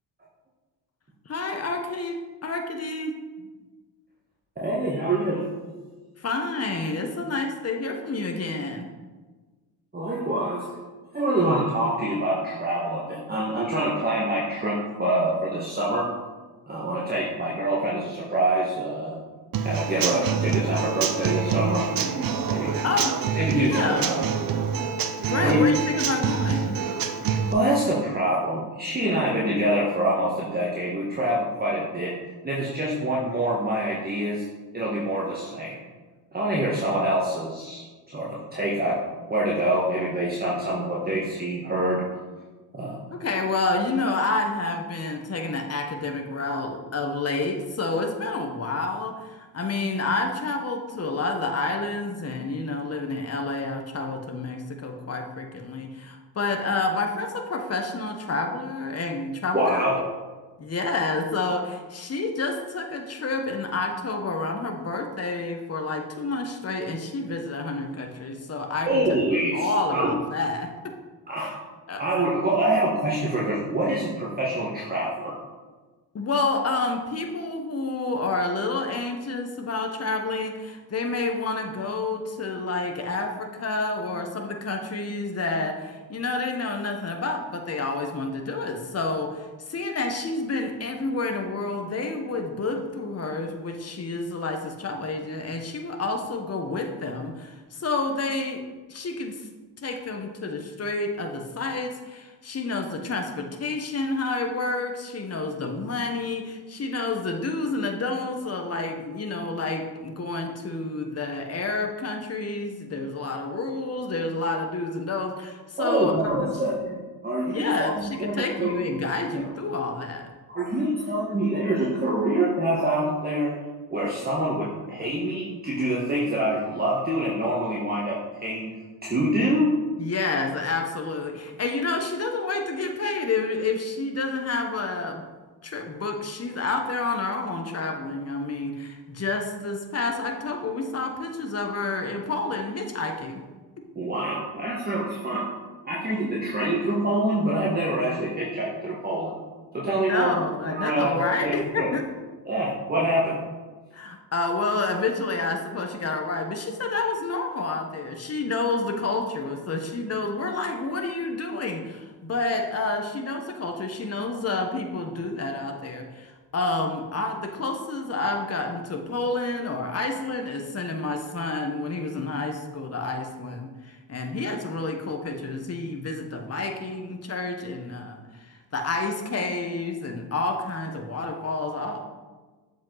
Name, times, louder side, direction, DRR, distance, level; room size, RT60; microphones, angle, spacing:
voice 1, 1.2-3.5 6.2-8.9 22.8-23.2 23.5-24.1 25.2-26.8 43.1-59.9 60.6-69.0 69.5-70.7 71.9-72.0 76.1-98.6 98.9-99.4 99.8-116.1 116.4-116.5 117.5-120.3 130.0-135.2 135.6-143.4 150.0-152.2 153.9-182.1, left 3 dB, 30° left, 4 dB, 1.2 m, -29 dB
voice 2, 4.6-5.5 9.9-10.7 11.1-16.1 16.7-19.2 19.6-21.9 22.5-22.7 23.4-24.2 25.4-25.6 27.2-32.1 32.4-34.4 34.7-35.8 36.3-39.0 39.3-42.0 42.7-43.0 59.5-60.0 68.9-70.1 71.3-71.5 72.0-75.4 115.8-117.0 117.2-117.9 118.2-118.7 120.5-123.5 123.9-128.7 129.0-129.7 144.0-145.5 145.8-149.3 149.7-150.3 150.7-151.9 152.5-153.4, right 1 dB, 20° right, -6 dB, 1.7 m, -25 dB
Human voice / Acoustic guitar / Drum, 19.5-27.5, right 6 dB, 45° right, 0.8 m, -26 dB
7.2 x 5.2 x 4.0 m, 1.3 s
hypercardioid pair, 60°, 49 cm